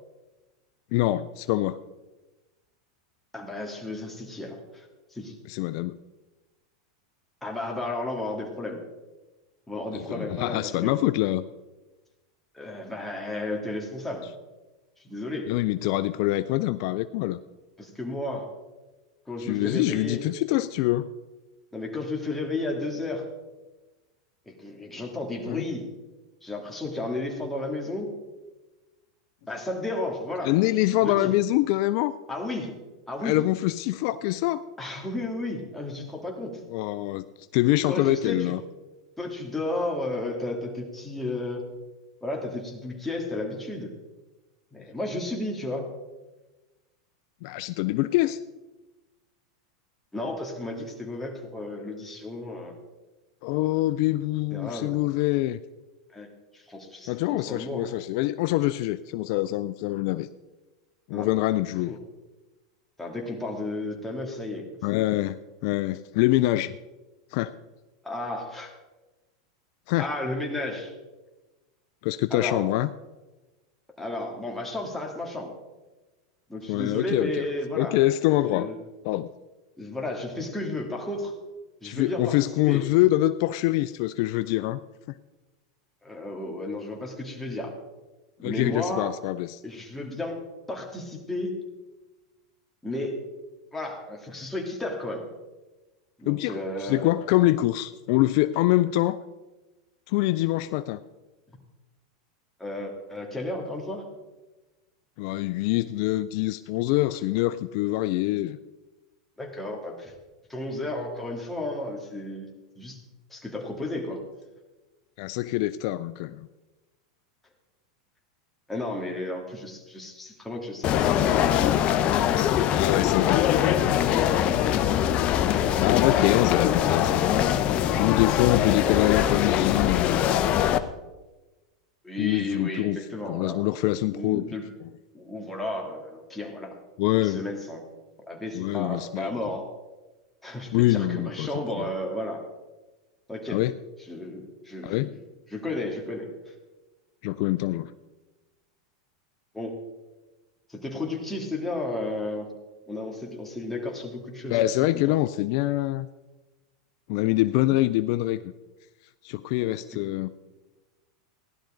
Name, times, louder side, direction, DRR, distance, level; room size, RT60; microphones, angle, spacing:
voice 1, 0.9-1.8 5.5-6.0 9.9-11.4 15.5-17.4 19.4-21.1 25.5-25.6 30.4-32.1 33.2-34.6 36.7-37.3 37.5-38.6 47.4-48.4 53.4-55.6 57.1-60.3 61.1-62.0 64.8-65.4 65.6-66.8 67.3-67.5 69.9-70.1 72.0-72.9 76.7-77.3 77.8-78.7 79.0-79.3 81.8-84.8 88.4-89.6 96.3-99.2 100.1-101.0 105.2-108.6 115.2-116.5 122.7-124.3 125.7-127.4 128.0-130.3 132.2-133.0 133.3-134.5 134.8-134.9 137.0-137.4 138.5-139.3 140.7-141.5 141.8-141.9 143.5-143.7 144.8-145.1 147.2-147.9 154.5-156.1 157.1-158.4 159.2-160.3, left 17 dB, 60° left, 13 dB, 0.4 m, -25 dB
voice 2, 3.3-5.4 7.4-8.8 9.7-11.0 12.5-14.3 15.0-15.5 17.8-18.5 19.3-20.2 21.7-23.3 24.5-25.8 26.4-28.1 29.5-30.5 31.0-31.3 32.3-32.8 33.1-33.4 34.8-36.6 37.9-38.6 39.2-41.6 42.2-43.9 44.7-45.9 50.1-52.8 54.5-55.0 56.1-56.3 56.5-57.9 61.1-61.3 61.9-62.0 63.0-65.0 68.0-68.7 70.0-70.9 72.3-72.7 74.0-75.5 76.5-78.0 78.4-78.7 79.8-81.3 81.8-82.4 82.7-82.8 86.0-87.7 88.4-89.1 89.6-90.4 90.7-91.5 92.8-93.2 93.7-95.2 96.2-97.1 102.6-104.1 109.4-110.1 110.5-112.5 112.8-113.0 113.3-114.2 118.7-121.9 128.2-128.4 128.7-129.1 132.0-133.6 134.1-134.6 135.1-136.8 137.1-137.9 138.3-139.7 140.4-142.4 143.3-143.6 144.1-145.1 145.5-146.5 149.5-149.7 150.7-152.5 152.9-154.6 155.1-155.2 159.6-159.7, left 2 dB, 5° left, 0 dB, 2.8 m, -33 dB
sound 1, 120.8-130.8, left 10 dB, 40° left, 0.8 m, -22 dB
16.0 x 11.5 x 3.9 m, 1.1 s
hypercardioid pair, 110°, 3 cm